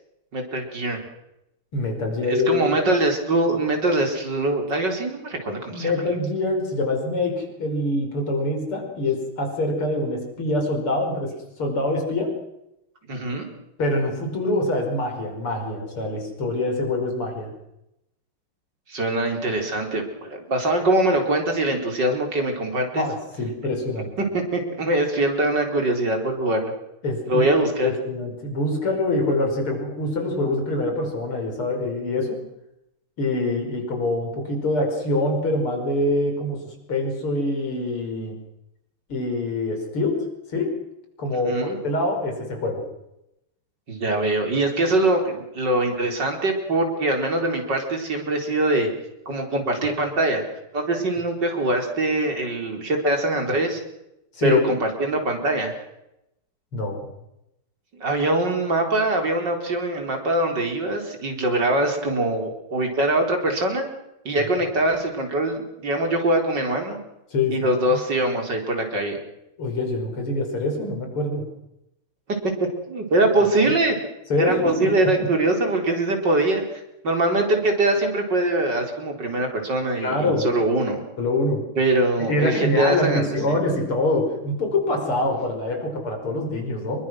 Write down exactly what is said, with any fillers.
Metal Gear. Metal Gear. Es como Metal Slug, Metal Slug, algo así, no me recuerdo cómo se llama. Metal Gear se llama Snake, el protagonista, y es acerca de un espía soldado, entre soldado y espía. Uh-huh. Pero en un futuro, o sea, es magia, magia. O sea, la historia de ese juego es magia. Suena interesante. Basado en cómo me lo cuentas y el entusiasmo que me compartes. Ah, sí, impresionante. Me despierta una curiosidad por jugarlo. Es lo voy a buscar. Búscalo y jugar. Si te gustan los juegos de primera persona y, esa, y eso. Y, y como un poquito de acción, pero más de como suspenso y, y stealth, ¿sí? Como uh-huh. de lado, es ese juego. Ya veo. Y es que eso es lo, lo interesante, porque al menos de mi parte siempre he sido de como compartir pantalla. No sé si nunca jugaste el G T A San Andrés, sí. pero compartiendo pantalla. No. Había un mapa, había una opción en el mapa donde ibas y lograbas como ubicar a otra persona y ya conectabas el control. Digamos, yo jugaba con mi hermano sí, y sí. los dos íbamos ahí por la calle. Oye, yo nunca llegué a hacer eso, no me acuerdo. Era posible, sí, era posible, era curioso porque sí se podía. Normalmente el G T A siempre puede así como primera persona y claro, solo uno. Solo uno. Pero el G T A San Andrés y todo, un poco pasado para la época, para todos los niños, ¿no?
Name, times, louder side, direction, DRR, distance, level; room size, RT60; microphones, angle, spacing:
voice 1, 0.3-1.0 2.2-5.9 13.1-13.5 18.9-23.0 24.2-26.7 27.3-27.9 41.3-41.8 43.9-48.9 49.3-50.4 50.7-53.8 54.4-55.7 58.0-63.9 64.2-67.0 67.5-69.2 72.9-73.9 74.4-81.0 81.8-83.6, right 2 dB, 50° right, 3 dB, 5.0 m, -23 dB
voice 2, 1.7-2.6 5.7-12.3 13.8-17.5 22.9-24.1 27.0-27.5 27.8-32.4 33.2-38.4 39.1-40.2 40.5-40.7 41.2-42.8 54.3-54.7 56.7-57.1 64.4-64.5 67.3-67.6 67.9-68.0 69.6-71.4 74.3-75.3 80.0-80.5 81.2-81.6 82.2-87.1, left 2 dB, 80° left, 3 dB, 6.3 m, -25 dB
28.0 x 22.5 x 6.4 m, 0.86 s
omnidirectional pair, 2.4 m